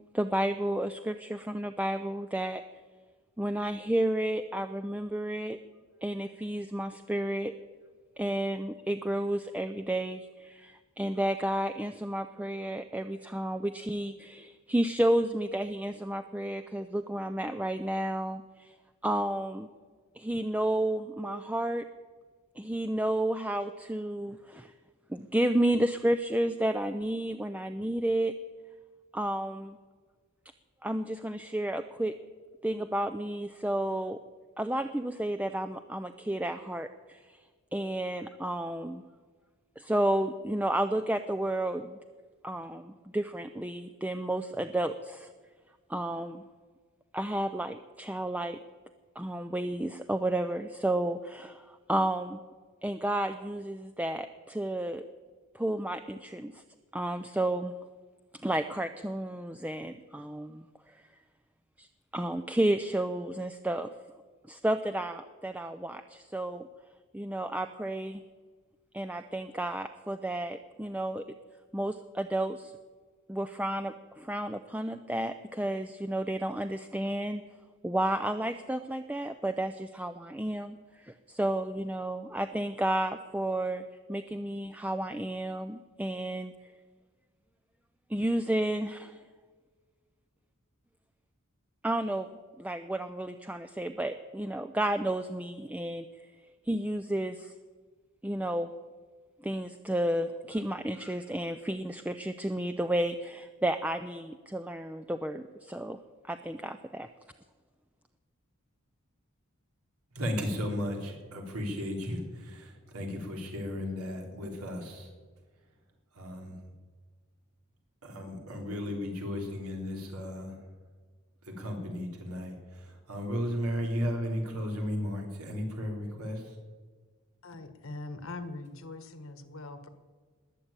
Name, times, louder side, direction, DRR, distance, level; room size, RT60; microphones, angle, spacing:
voice 1, 0.1-2.6 3.4-5.6 6.0-7.5 8.2-18.7 19.0-19.7 20.1-21.9 22.6-24.7 25.1-28.3 29.1-29.8 30.8-32.1 32.6-34.2 34.6-37.4 37.7-39.0 39.8-42.0 42.4-45.3 45.9-46.4 47.1-48.6 49.2-52.4 52.8-55.0 55.5-56.6 56.9-57.7 58.4-61.0 61.8-61.9 62.1-63.9 64.5-66.7 67.1-68.2 68.9-71.2 71.7-72.7 73.3-77.4 77.8-83.8 84.1-86.5 88.1-89.2 91.8-92.3 92.6-96.3 96.6-97.5 98.2-98.7 99.4-106.0 106.3-107.1, right 1 dB, 5° right, 9 dB, 0.4 m, -31 dB
voice 2, 110.1-115.1 116.1-116.6 118.0-120.6 121.4-126.6, equal, 90° right, 2 dB, 3.4 m, -35 dB
voice 3, 127.4-129.9, left 2 dB, 65° left, 10 dB, 1.4 m, -42 dB
20.5 x 8.0 x 8.8 m, 1.5 s
head